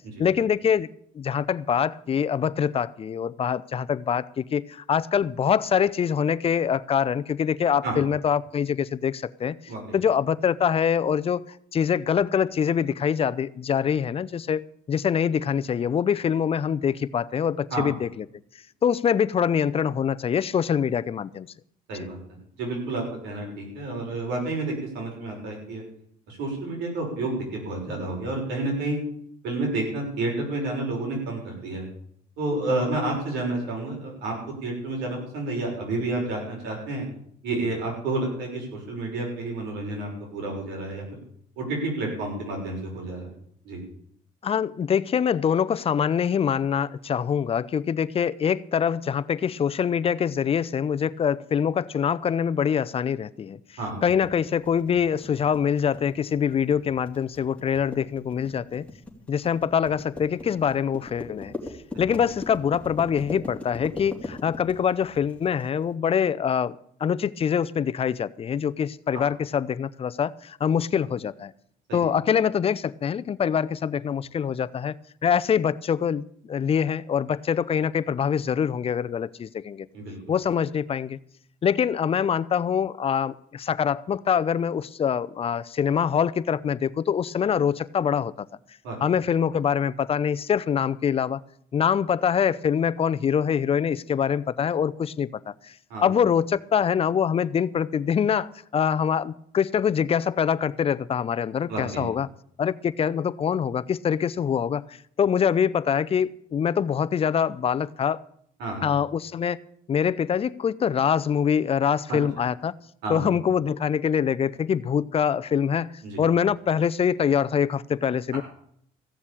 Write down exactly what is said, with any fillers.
जी। लेकिन देखिए, जहाँ तक बात की अभद्रता की और बात जहाँ तक बात की कि आजकल बहुत सारी चीज़ होने के अ, कारण क्योंकि देखिए आप हाँ, फ़िल्में हाँ। तो आप कई जगह से देख सकते हैं। तो वाक़ई। जो अभद्रता है और जो चीज़ें गलत-गलत चीज़ें भी दिखाई जाती जा रही है ना, जैसे जिसे नहीं दिखानी चाहिए, वो भी फ़िल्मों में हम देख ही पाते हैं और बच्चे भी हाँ, देख लेते हैं। तो उसमें भी थोड़ा नियंत्रण होना चाहिए सोशल मीडिया के माध्यम से। सही जी। बात है। जी, बिल्कुल आपका कहना ठीक है और वाक़ई में देखिए समझ में आता है कि सोशल मीडिया का उपयोग देखिए बहुत ज़्यादा हो गया और कहीं न कहीं फ़िल्में देखना, थिएटर में जाना लोगों ने कम कर दिया है। तो अ, मैं आपसे जानना चाहूँगा अ, आपको थिएटर में जाना पसंद है या अभी भी आप जाना चाहते हैं? ये ये आपको लगता है कि सोशल मीडिया पे ही मनोरंजन आपका पूरा हो जा रहा है या फिर ओटीटी प्लेटफ़ॉर्म के माध्यम से हो जा रहा है? जी। हाँ, देखिए मैं दोनों को सामान्य ही मानना चाहूँगा क्योंकि देखिए एक तरफ जहाँ पे कि सोशल मीडिया के ज़रिए से मुझे क फ़िल्मों का चुनाव करने में बड़ी आसानी रहती है। हाँ, कहीं न कहीं से कोई भी सुझाव मिल जाते हैं, किसी भी वीडियो के माध्यम से वो ट्रेलर देखने को मिल जाते हैं, जिससे हम पता लगा सकते हैं कि किस बारे में वो फ़िल्म है। लेकिन बस इसका बुरा प्रभाव यही पड़ता है कि अ, कभी-कभार जो फ़िल्में हैं वो बड़े अ, अनुचित चीज़ें उसमें दिखाई जाती हैं, जो कि इस हाँ, परिवार के साथ देखना थोड़ा-सा अ, मुश्किल हो जाता है। तो सही बात। अकेले में तो देख सकते हैं, लेकिन परिवार के साथ देखना मुश्किल हो जाता है। ऐसे ही बच्चों को ल लिए हैं और बच्चे तो कहीं न कहीं प्रभावित ज़रूर होंगे अगर गलत चीज़ देखेंगे तो। बिल्कुल। वो समझ नहीं पाएँगे। लेकिन अ, मैं मानता हूँ अ, सकारात्मकता अगर मैं उस अ अ, सिनेमा हॉल की तरफ मैं देखूँ तो उस समय ना रोचकता बड़ा होता था। वाक़ई। हमें फ़िल्मों के बारे में पता नहीं, सिर्फ़ नाम के अलावा। नाम पता है, फ़िल्म में कौन हीरो है, हीरोइन है, इसके बारे में पता है और कुछ नहीं पता। हाँ, अब वो रोचकता है ना, वो हमें दिन-प्रतिदिन ना अ, हमा कुछ न कुछ जिज्ञासा पैदा करते रहता था हमारे अंदर, कैसा वाक़ई। होगा? अरे! क क्या मतलब कौन होगा? किस तरीके से हुआ होगा? तो मुझे अभी भी पता है कि मैं तो बहुत ही ज़्यादा बालक था। हाँ, अ, हाँ। उस समय मेरे पिताजी कुछ तो राज़ मूवी अ, राज़ फ़िल्म अच्छा। आया था, तो हाँ, हाँ। हमको वो दिखाने के लिए ले गए थे कि भूत का फ़िल्म है जी। और मैं ना पहले से ही तैयार था एक हफ़्ते पहले से।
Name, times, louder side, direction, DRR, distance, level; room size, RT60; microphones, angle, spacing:
voice 1, 0.2-0.9 1.1-18.3 18.8-21.5 21.9-22.0 44.4-53.6 54.0-58.9 59.3-61.5 62.0-71.5 71.9-79.9 80.3-81.2 81.6-88.5 89.0-91.4 91.7-95.7 96.0-102.3 102.6-108.2 108.8-109.6 109.9-112.7 113.1-118.4, left 7 dB, 35° left, 15 dB, 0.6 m, -24 dB
voice 2, 21.9-25.8 26.3-29.0 29.4-31.9 32.4-34.3 34.6-37.1 37.4-41.2 41.6-43.3 43.6-43.8 53.8-54.0 69.1-69.2 71.9-72.0 79.9-80.2 88.8-89.0 95.9-96.0 101.7-102.0 108.6-108.8 112.1-112.2 113.0-113.2 116.0-116.2, right 2 dB, 90° right, 0 dB, 6.1 m, -30 dB
sound 1, 54.1-65.7, left 3 dB, 5° left, 3.1 m, -39 dB
15.0 x 7.2 x 8.7 m, 0.67 s
cardioid pair, 110°, 17 cm